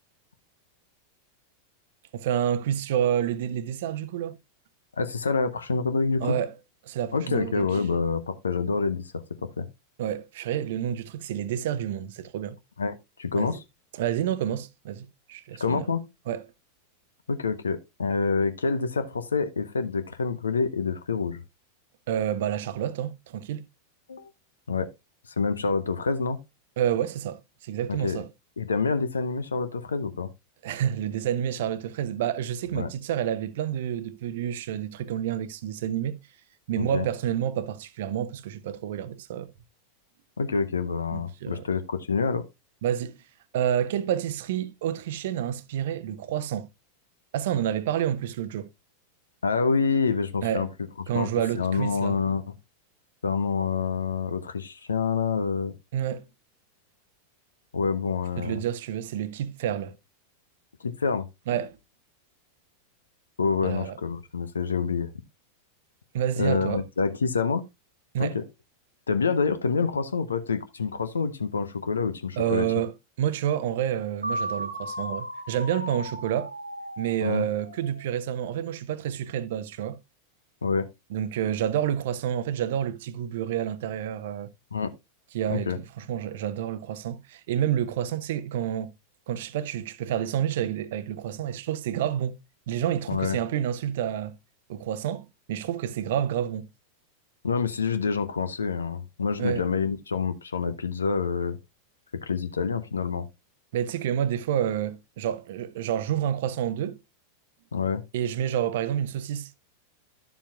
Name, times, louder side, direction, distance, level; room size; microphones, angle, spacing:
voice 1, 2.1-4.4 6.2-6.6 6.8-7.7 10.0-12.6 13.4-13.6 13.9-15.8 16.3-16.4 22.1-23.6 26.8-28.3 30.6-36.2 36.7-39.5 41.1-41.6 42.8-43.2 43.5-46.7 47.3-48.7 50.4-50.7 51.1-52.2 55.9-56.2 58.4-59.9 61.5-61.8 63.6-64.0 66.1-66.8 68.1-68.4 72.4-76.5 77.0-80.0 81.1-84.5 85.3-88.9 89.3-92.4 92.7-94.4 94.7-96.7 99.4-99.6 103.7-107.0 108.1-109.5, right 10 dB, 55° right, 0.7 m, -29 dB
voice 2, 5.0-6.4 7.1-9.1 9.6-9.7 12.8-13.6 15.6-16.0 17.3-21.4 24.1-24.3 24.7-24.9 25.4-26.4 27.9-28.2 28.6-30.3 32.7-32.9 36.8-37.1 40.4-42.4 49.4-50.7 51.1-51.3 51.5-52.4 53.2-55.7 57.7-58.6 60.8-61.3 63.4-65.1 66.4-67.6 68.2-68.4 69.1-72.7 77.2-77.5 80.6-80.9 84.7-84.9 85.5-85.8 93.1-93.4 97.4-101.6 102.1-103.3 107.7-108.0, left 5 dB, 75° left, 0.7 m, -27 dB
sound 1, 74.2-78.1, equal, 85° right, 1.6 m, -35 dB
11.0 x 7.1 x 2.3 m
figure-of-eight pair, 90°, 0 cm